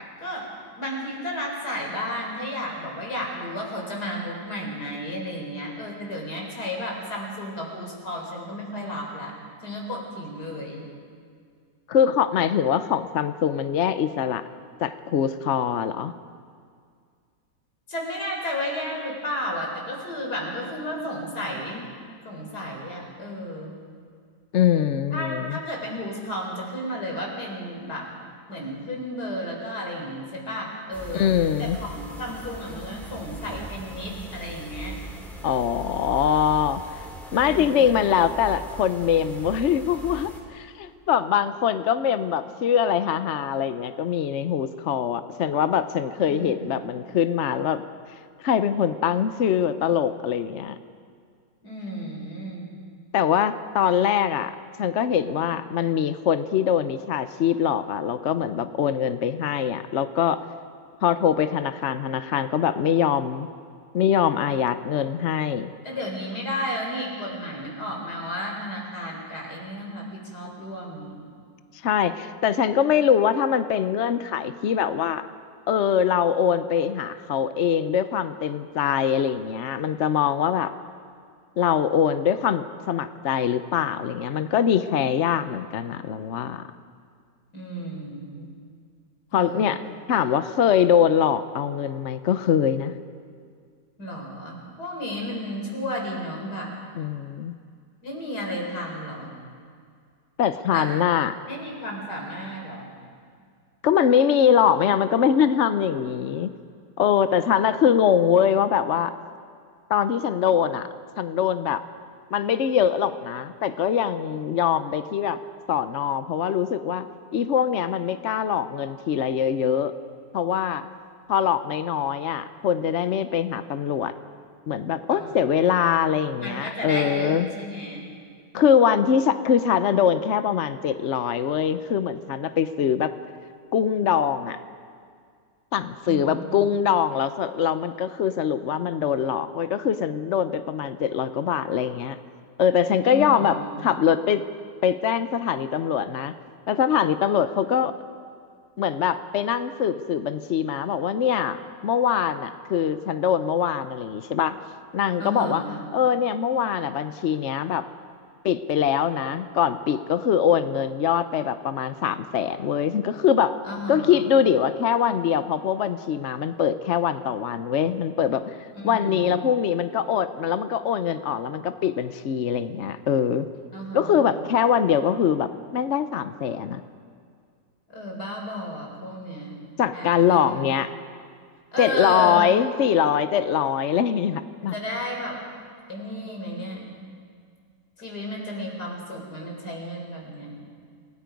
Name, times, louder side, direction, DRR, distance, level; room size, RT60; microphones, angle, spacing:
voice 1, 0.8-9.3 9.6-10.8 17.9-21.9 22.2-23.7 25.1-28.1 28.5-31.2 31.6-34.9 37.4-38.0 46.2-46.9 51.6-52.7 65.8-71.1 87.5-88.5 89.3-89.8 90.1-90.2 94.0-96.7 98.0-99.3 100.7-100.9 101.5-102.9 125.1-126.0 126.4-128.1 136.0-136.6 143.0-143.8 155.2-155.8 163.6-164.2 168.7-169.5 173.7-174.4 177.9-179.6 179.9-180.7 181.7-182.5 184.6-185.4 185.9-186.9 188.0-190.5, left 1 dB, 85° left, 0 dB, 4.8 m, -33 dB
voice 2, 11.9-14.4 14.8-16.1 24.5-25.6 31.1-31.8 35.4-36.8 37.3-47.8 48.4-50.8 53.1-54.5 54.8-60.4 61.0-63.5 63.9-65.7 71.8-75.2 75.7-80.7 81.6-86.7 89.3-89.8 90.1-92.9 97.0-97.6 100.4-101.4 103.8-106.5 107.0-109.1 109.9-110.9 111.2-111.8 112.3-115.4 115.7-117.1 117.3-119.9 120.3-120.9 121.3-124.1 124.7-127.5 128.5-133.1 133.7-134.6 135.7-142.2 142.6-144.4 144.8-146.3 146.7-147.9 148.8-154.6 154.9-155.6 155.9-157.9 158.4-163.6 163.9-168.5 168.8-173.5 173.9-176.8 179.8-180.9 181.8-184.7, left 9 dB, 55° left, 12 dB, 0.9 m, -23 dB
sound 1, 30.9-40.4, right 1 dB, ahead, 3.1 m, -40 dB
28.0 x 18.0 x 5.2 m, 2.1 s
omnidirectional pair, 1.7 m